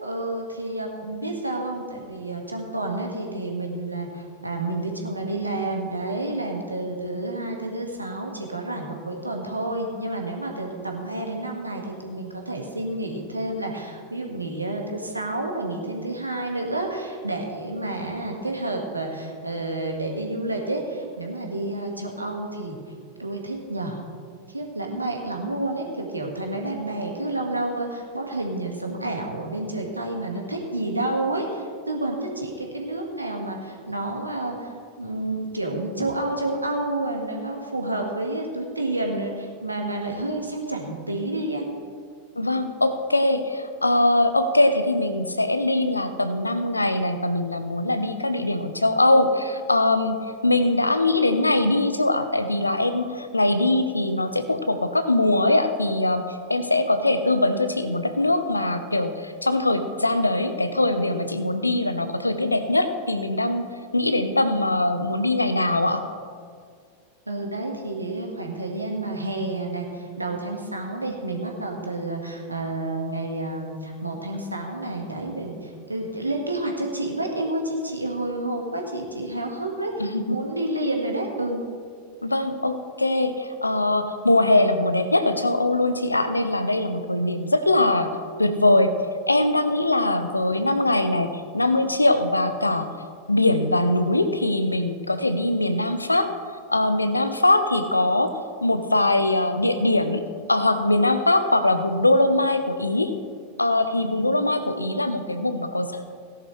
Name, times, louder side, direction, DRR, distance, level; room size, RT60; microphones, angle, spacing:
voice 1, 0.0-22.8 23.2-24.0 24.5-41.6 67.3-79.9 80.3-81.6 104.2-104.7, right 2 dB, 85° right, 1 dB, 1.7 m, -29 dB
voice 2, 42.4-56.2 56.5-66.0 80.0-80.4 82.2-88.1 88.4-88.9 89.3-92.9 93.3-96.3 96.7-98.3 98.6-103.1 103.6-106.0, left 2 dB, 85° left, 9 dB, 0.7 m, -22 dB
17.0 x 11.0 x 3.2 m, 2.1 s
figure-of-eight pair, 90°, 0 cm